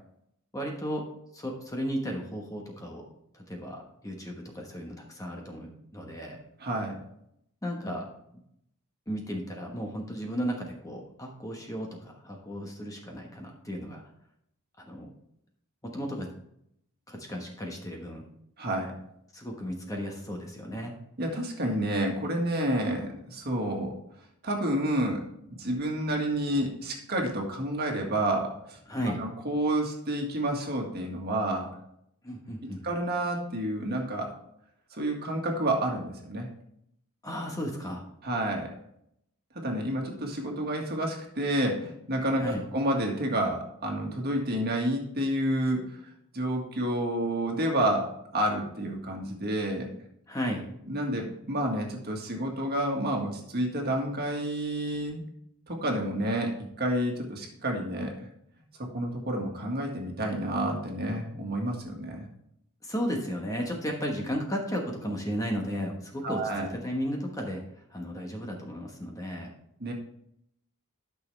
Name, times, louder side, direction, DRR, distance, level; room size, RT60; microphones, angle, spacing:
voice 1, 0.5-1.1 1.3-3.0 3.3-6.4 7.6-8.1 9.1-14.0 14.8-15.1 15.8-16.3 17.1-18.2 19.3-20.9 28.9-29.2 32.2-32.9 37.2-38.0 42.4-42.6 50.3-50.7 62.8-69.5, equal, 15° left, 1 dB, 1.2 m, -34 dB
voice 2, 6.6-7.0 18.6-18.9 21.2-24.0 24.4-25.3 25.5-28.8 29.2-31.7 32.8-34.3 34.9-36.5 38.2-38.7 39.6-46.0 46.3-49.9 50.9-55.2 55.7-58.1 58.8-62.3 66.2-66.7 69.8-69.9, right 1 dB, 45° right, 1 dB, 1.7 m, -29 dB
12.0 x 6.2 x 3.3 m, 0.74 s
head